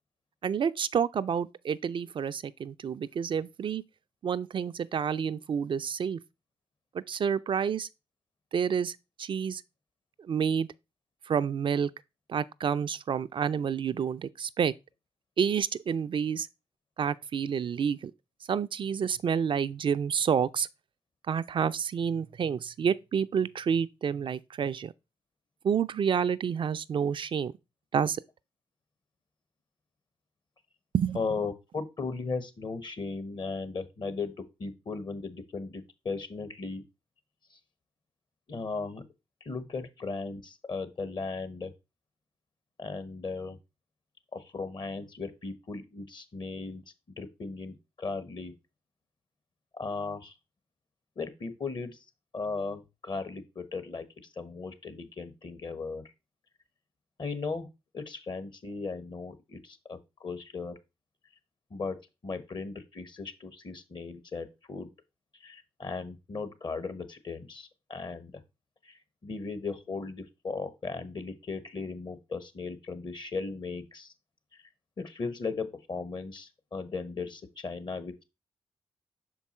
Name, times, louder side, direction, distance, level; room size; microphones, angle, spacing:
voice 1, 0.4-3.8 4.2-6.2 6.9-7.9 8.5-9.6 10.2-10.7 11.3-11.9 12.3-14.7 15.4-16.5 17.0-18.1 18.5-20.7 21.3-24.9 25.6-27.5 27.9-28.2 30.9-31.2, right 7 dB, 55° right, 0.4 m, -29 dB
voice 2, 31.1-36.8 37.5-37.6 38.5-39.0 39.4-41.7 42.8-43.6 44.3-46.8 47.2-48.5 49.7-50.3 51.2-52.0 52.3-56.0 57.2-57.7 57.9-60.7 61.7-64.9 65.4-68.4 68.8-74.1 74.5-74.6 75.0-78.2, left 4 dB, 50° left, 1.2 m, -37 dB
5.8 x 4.6 x 4.3 m
supercardioid pair, 45°, 10 cm